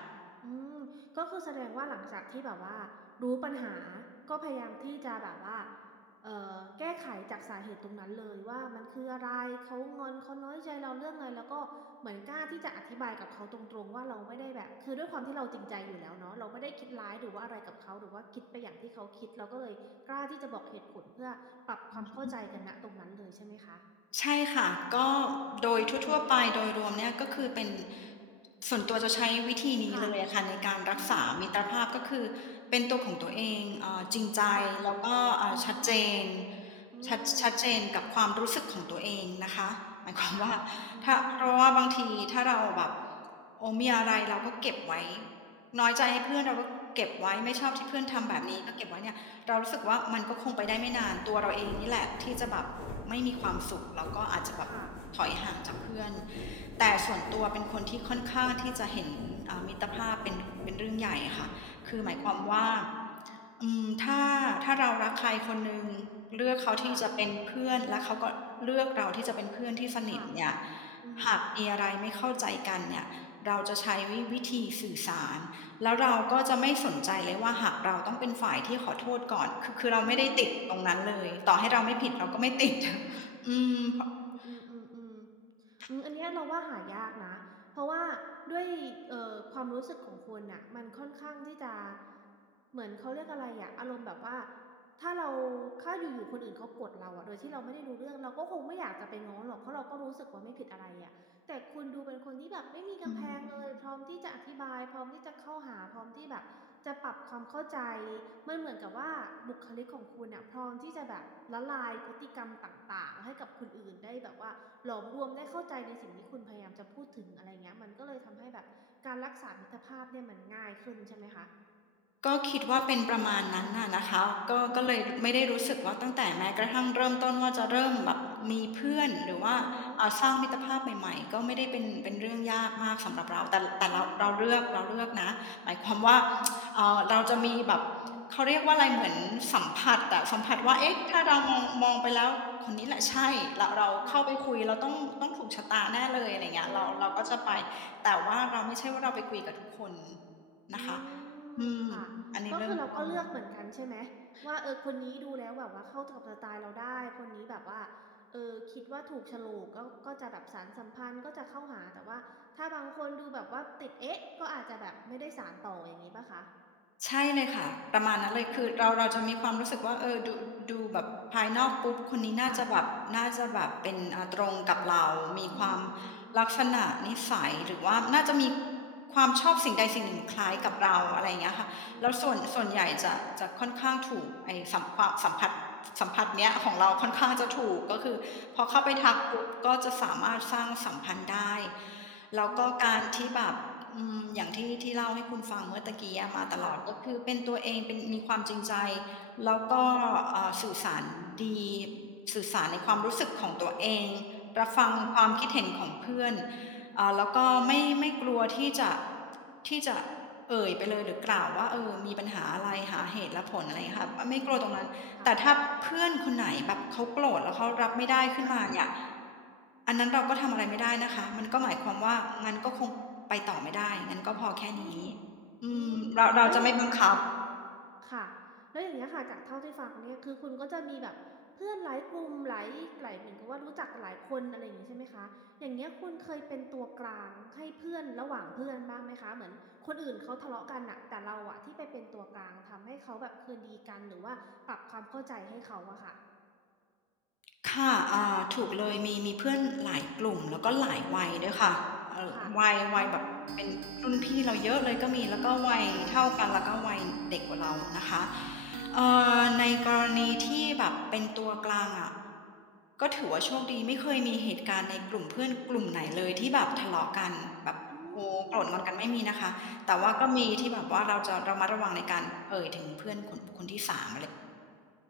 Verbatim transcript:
อืมก็คือแสดงว่าหลังจากที่แบบว่ารู้ปัญหาก็พยายามที่จะแบบว่าเอ่อแก้ไขจากสาเหตุตรงนั้นเลยว่ามันคืออะไรเขางอนเขาน้อยใจเราเรื่องอะไรแล้วก็เหมือนกล้าที่จะอธิบายกับเขาตรงๆว่าเราไม่ได้แบบคือด้วยความที่เราจริงใจอยู่แล้วเนาะเราไม่ได้คิดร้ายหรือว่าอะไรกับเขาหรือว่าคิดไปอย่างที่เขาคิดเราก็เลยกล้าที่จะบอกเหตุผลเพื่อปรับความเข้าใจกันณตรงนั้นเลยใช่ไหมคะใช่ค่ะก็โดยทั่วๆไปโดยรวมเนี่ยก็คือเป็นส่วนตัวจะใช้วิธีนี้ค่ะเลยอะค่ะในการรักษามิตรภาพก็คือเป็นตัวของตัวเองเอ่อจริงใจค่ะแล้วก็อ่าชัดเจนอืชัดชัดเจนมกับความรู้สึกของตัวเองนะคะหมายความว่าอืถ้าเพราะว่ามบางทีถ้าเราแบบโอ้มีอะไรเราก็เก็บไว้น้อยใจให้เพื่อนเราก็เก็บไว้ไม่ชอบที่เพื่อนทำแบบนี้ก็เก็บไว้เนี่ย เรารู้สึกว่ามันก็คงไปได้ไม่นานตัวเราเองนี่แหละที่จะแบบไม่มีความสุขแล้วก็อาจจะแบบค่ะถอยห่างจากเพื่อนแต่ส่วนตัวเป็นคนที่ค่อนข้างที่จะเห็นอ่ามิตรภาพเป็นเป็นเรื่องใหญ่อะค่ะคือหอืมายความว่าอืมถ้าถ้าเรารักใครคนหนึ่งเลือกเขาที่ค่ะจะเป็นเพื่อนและเขาก็เลือกเราที่จะเป็นเพื่อนที่สนิทค่ะเนี่ยอือฮึหากมีอะไรไม่เข้าใจกันเนี่ยเราจะใช้วิธีสื่อสาร แล้วเราก็จะไม่สนใจเลยว่าหากเราต้องเป็นฝ่ายที่ขอโทษก่อนคือคือเราอืไม่ได้ติดตรงมนั้นเลยต่อให้เราไม่ผิดเราก็ไม่ติดอืมเพราะอืมอืมอืมอืมอืมอันเนี้ยเราว่าหายากนะเพราะว่าด้วยเอ่อความรู้สึกของคนน่ะมันค่อนข้างที่จะเหมือนเขาเรียกอะไรอะอารมณ์แบบว่าถ้าเราถ้าอยู่ๆคนอื่นเขากดเราอะโดยที่เราไม่ได้รู้เรื่องเราก็คงไม่อยากจะไปง้อหรอกเพราะเราก็รู้สึกว่าไม่ผิดอะไรอะแต่คุณดูเป็นคนที่แบบไม่มีอืกำแพงเลยมพร้อมที่จะอธิบายพร้อมที่จะเข้าหาพร้อมที่แบบจะปรับความเข้าใจมันเหมือนกับว่าบุคลิกของคุณน่ะพร้อมที่จะแบบละลายพฤติกรรมต่างๆให้กับคนอื่นได้แบบว่าหลอมรวมได้เข้าใจในสิ่งที่คุณพยายามจะพูดถึงอะไรเงี้ยมันก็เลยทำให้แบบการรักษามิตรภาพเนี่ยมันง่ายขึ้นใช่ไหมคะก็คิดว่าเป็นประมาณนั้นน่ะนะคะก็ก็เลยไม่ได้รู้สึกว่าตั้งแต่แม้กระทั่งเริ่มต้นว่าจะเริ่มแบบมีเพื่อนหรือว่าอือฮึอ่าสร้างมิตรภาพใหม่ๆก็ไม่ได้เป็นเป็นเรื่องยากมากสำหรับเราแต่แต่เราเราเลือกเราเลือกนะหมายความว่าเอ่อเราจะมีแบบเขาเรียกว่าอะไรเหมือนสัมผัสอะสัมผัสว่าเอ๊ะถ้าเรามองมองไปแล้วคนนี้แหละใช่เราเราเข้าไปค่ะคุยเราต้องต้องถูกชะตาแน่เลยอะไรเงี้ยอืเราเราก็จะไปมแต่ว่าเราไม่ใช่ว่าเราไปคุยกับทุกคนอืนะคะอืมมค่ะอันนี้ก็คือเราเริ่มต้น ก็เลือกเหมือนกันใช่ไหมว่าเออคนนี้ดูแล้วแบบว่าเข้ากับสไตล์เราได้คนนี้แบบว่าเออคิดว่าถูกโฉลกก็ก็จะแบบสานสัมพันธ์ก็จะเข้าหาแต่ว่าถ้าบางคนดูแบบว่าติดเอ๊ะก็อาจจะแบบไม่ได้สานต่ออย่างงี้เปล่าคะใช่เลยค่ะประมาณนั้นเลยคือเราเราจะมีความรู้สึกว่าเออดูดูแบบภายนอกปุ๊บคนนี้น่าค่ะจะแบบน่าจะแบบเป็นอ่าตรงกับเรามีอืความมลักษณะนิสัยหรือว่าน่าจะมีความชอบสิ่งใดสิ่งหนึ่งคล้ายกับเราอะไรอย่างเงี้ยค่ะอืแล้วส่วนส่วนใหญ่มจะจะค่อนข้างถูกไอ้สัมความสัมผัสสัมผัสเนี้ยของเราค่อนข้างจะถูกก็คือพอเข้าไปทักปุ๊บก็จะสามารถสร้างสัมพันธ์ได้แล้วอืก็การที่มแบบอืมอย่างที่ที่เล่าให้คุณฟังเมื่อตะกี้อะมาตลค่ะอดก็คือเป็นตัวเองเป็นมีความจริงใจแล้วก็เอ่อสื่อสารดีสื่อสารในความรู้สึกของตัวเองรับฟังอืความคิดเห็นมของเพื่อนอ่าแล้วก็ไม่ไม่กลัวที่จะที่จะเอ่ยไปเลยหรือกล่าวว่าเออมีปัญหาอะไรหาเหตุและผลอะไรอย่างเงี้ยค่ะไม่กลัวตรงนั้นแต่ถ้าค่ะเพื่อนคนไหนแบบเขาโกรธแล้วเขารับไม่ได้ขึ้นมาเนี่ย อันนั้นเราก็ทำอะไรไม่ได้นะคะ มันก็หมายความว่างั้นก็คงไปต่อไม่ได้งั้นก็พอแค่นี้อืมอือืมมเราเราจะแล้วอย่างเงี้ยไม่บังคับ ค่ะแล้วอย่างเงี้ยค่ะจากเท่าที่ฟังเนี่ยคือคุณก็จะมีแบบเพื่อนหลายกลุ่มหลายหลายเหมือนกับว่ารู้จักหลายคนอะไรอย่างงี้ใช่ไหมคะอย่างเงี้ยคุณเคยเป็นตัวกลางให้เพื่อนระหว่างเพื่อนบ้างไหมคะเหมือนคนอื่นเขาทะเลาะกันน่ะแต่เราอะที่ไปเป็นตัวกลางทำให้เขาแบบคืนดีกันหรือว่าปรับความเข้าใจให้เขาอะค่ะค่ะอ่าถูกเลยมีมีเพื่อนหลายกลุ่มแล้วก็หลายวัยด้วยค่ะเอ่อค่ะวัยวัยแบบเป็นรุ่นพี่เราเยอะเลยก็มีแล้วก็วัยเท่ากันแล้วก็วัยเด็กกว่าเรานะคะเอ่อในกรณีที่แบบเป็นตัวกลางอะก็ถือว่าโชคดีไม่เคยมีเหตุการณ์ในกลุ่มเพื่อนกลุ่มไหนเลยที่แบบทะเลาะกันแบบอืโอ้โกรธงอนกันไม่มมีนะคะแต่ว่าค่ะ ก็มีที่แบบว่าเราจะระมัดระวังในการเอ่ยถึงเพื่อนคนคนที่สามอะไร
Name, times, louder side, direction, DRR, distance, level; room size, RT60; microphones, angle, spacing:
voice 1, 0.4-2.9 3.2-5.7 6.2-23.8 25.8-26.2 29.9-30.1 30.9-31.4 34.5-34.9 35.5-35.9 36.9-37.6 40.3-40.5 40.9-41.5 48.1-48.6 54.6-54.9 62.0-62.9 66.8-67.1 70.0-70.3 71.0-71.4 80.0-80.7 82.0-83.2 83.8-84.0 84.4-85.3 85.7-92.0 92.7-94.5 95.0-121.5 124.7-124.9 129.6-130.0 133.3-133.5 133.9-134.4 140.6-141.6 144.0-144.2 146.6-147.6 150.7-152.1 152.5-154.1 154.4-166.5 168.5-169.0 172.4-172.7 175.5-176.4 180.5-181.0 181.9-182.7 187.3-187.5 188.7-189.2 192.5-193.6 196.5-196.8 199.7-200.2 204.8-205.5 213.7-214.6 215.1-215.3 218.4-218.8 222.0-222.4 224.7-225.2 225.7-226.1 226.4-227.2 228.0-246.2 251.1-251.5 252.3-252.5 253.0-253.9 255.3-255.6 255.9-256.3 258.7-259.2 267.9-268.8 270.0-270.2, right 4 dB, 20° right, 6 dB, 0.5 m, -43 dB
voice 2, 24.1-28.1 28.6-39.8 40.1-42.9 43.6-45.3 45.7-46.7 47.0-52.6 53.0-54.7 55.1-62.9 63.3-68.3 68.6-83.9 85.8-85.9 103.1-103.4 122.2-137.8 138.3-149.4 149.8-150.2 150.7-151.0 151.6-152.0 152.3-153.1 167.0-171.0 171.3-178.5 179.1-185.5 186.0-193.6 193.9-196.8 197.1-204.2 204.5-209.0 209.6-210.0 210.5-219.1 219.9-222.9 223.3-225.2 225.6-227.2 247.6-251.8 252.1-253.2 253.6-262.1 263.0-267.7 268.1-274.3, left 6 dB, 40° left, 8 dB, 0.6 m, -30 dB
sound 1, 50.6-62.0, left 2 dB, 60° left, 1.2 m, -43 dB
sound 2, 253.5-260.5, right 8 dB, 80° right, 0.6 m, -40 dB
10.0 x 3.5 x 5.8 m, 2.3 s
hypercardioid pair, 85°, 19 cm